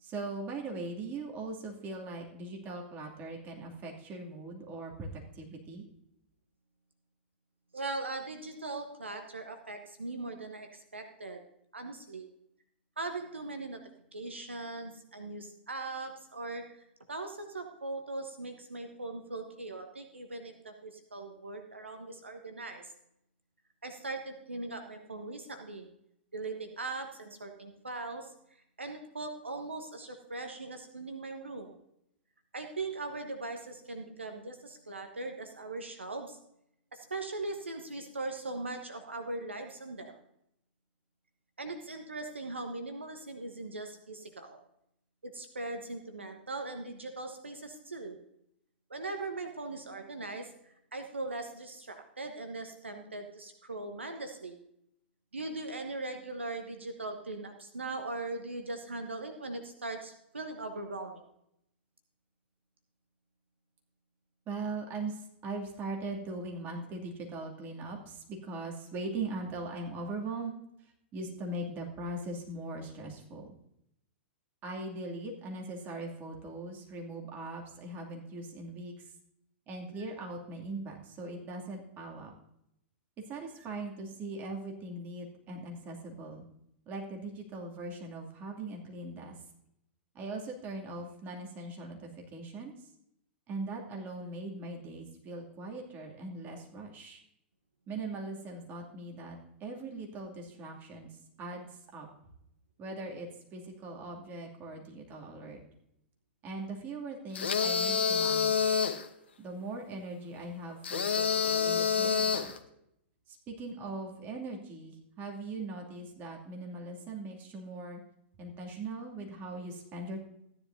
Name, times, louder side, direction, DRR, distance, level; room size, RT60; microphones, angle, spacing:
voice 1, 0.0-5.9 64.5-70.5 70.8-73.6 74.6-79.1 79.7-82.3 83.3-86.4 86.9-89.3 90.1-92.8 93.5-97.2 97.9-102.1 102.8-105.6 106.4-108.9 109.4-112.5 113.3-118.0 118.4-120.2, right 2 dB, 30° right, 0 dB, 2.6 m, -40 dB
voice 2, 7.7-11.4 11.7-12.3 13.0-13.8 14.1-22.9 23.8-25.9 26.3-31.7 32.5-36.4 36.9-40.2 41.6-44.6 45.2-48.2 48.9-54.6 55.3-61.3, right 2 dB, 85° right, 5 dB, 1.1 m, -40 dB
sound 1, 107.3-109.0 110.8-112.6, left 6 dB, 70° left, 1.0 m, -28 dB
14.5 x 10.0 x 2.7 m, 0.76 s
figure-of-eight pair, 105°, 6 cm